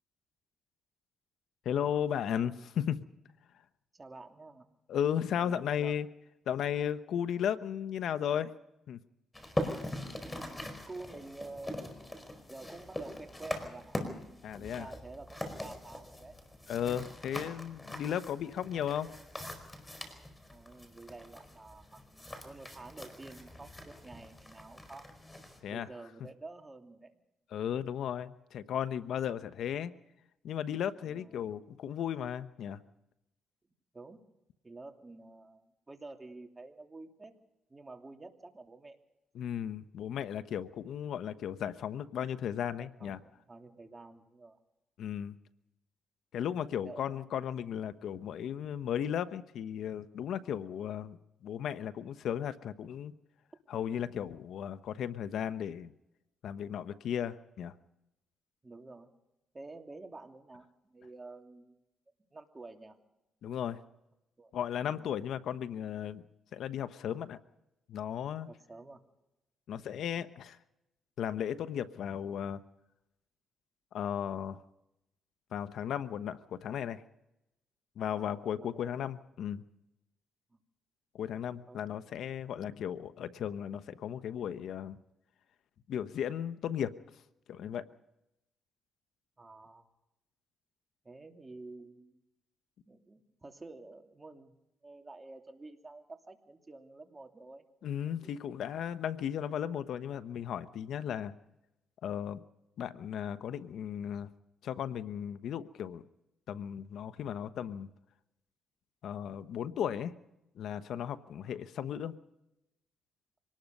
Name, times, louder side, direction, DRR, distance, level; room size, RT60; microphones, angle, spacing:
voice 1, 1.6-3.0 4.9-6.1 6.5-8.5 8.9-9.0 14.4-14.9 16.7-19.1 25.6-25.9 27.5-29.9 30.4-32.8 39.3-43.2 45.0-45.4 46.3-53.1 53.7-55.9 56.4-57.7 63.4-63.8 64.5-66.2 66.5-67.4 67.9-68.5 69.7-70.6 71.2-72.6 73.9-74.6 75.5-77.0 78.0-79.6 81.1-85.0 85.9-86.9 87.5-87.9 97.8-101.3 102.0-102.4 102.8-104.3 104.6-106.0 106.5-107.9 109.0-110.1 110.6-112.1, left 9 dB, 70° left, 12 dB, 0.9 m, -35 dB
voice 2, 3.9-4.7 5.3-6.0 10.2-11.8 12.5-14.0 14.3-16.4 20.5-25.1 25.7-27.2 31.0-31.4 33.9-34.2 34.6-37.4 37.7-39.0 40.1-40.3 42.8-44.6 46.8-47.2 58.6-59.1 59.5-61.8 62.3-63.0 64.4-64.5 64.8-65.1 65.5-65.6 68.5-69.0 70.1-70.3 78.1-79.1 80.5-80.6 81.7-81.9 89.4-89.9 91.0-92.2 92.9-94.5 94.8-97.7 98.1-98.5 111.4-111.6, right 3 dB, 20° right, 4 dB, 2.8 m, -50 dB
sound 1, 9.3-25.6, left 1 dB, 15° left, 4.8 m, -42 dB
25.0 x 19.5 x 5.4 m, 0.90 s
cardioid pair, 90°, 0 cm